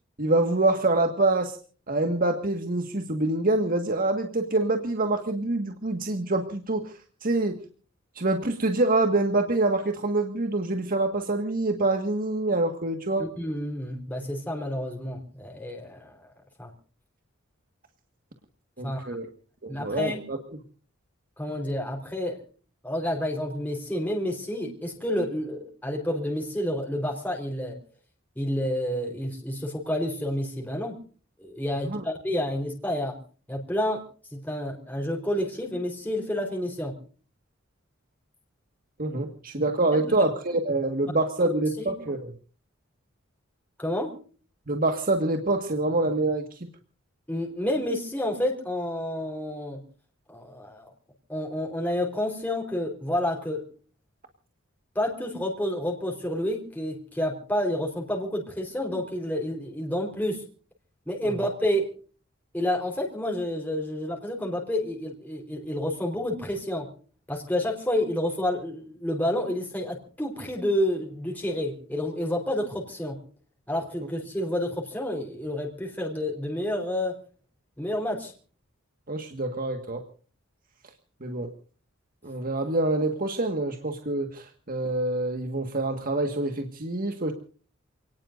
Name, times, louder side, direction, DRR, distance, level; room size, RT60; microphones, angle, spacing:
voice 1, 0.2-1.6 1.9-6.9 7.2-7.6 8.1-13.2 18.8-19.3 19.6-20.4 31.7-32.0 39.0-42.3 44.7-46.7 61.2-61.3 79.1-80.0 81.2-81.5 82.2-87.3, right 2 dB, 45° right, 5 dB, 1.8 m, -26 dB
voice 2, 13.2-16.3 16.6-16.7 18.8-19.2 19.7-20.2 21.4-22.4 22.8-27.8 28.4-31.0 31.4-33.2 33.5-34.0 34.3-36.9 39.9-40.3 41.7-41.9 43.8-44.1 47.3-49.8 50.3-50.9 51.3-53.7 54.9-60.4 61.1-61.9 62.5-66.9 67.3-73.2 73.7-77.2 77.8-78.3, left 1 dB, 10° left, 0 dB, 4.2 m, -29 dB
29.0 x 19.0 x 2.6 m, 0.42 s
head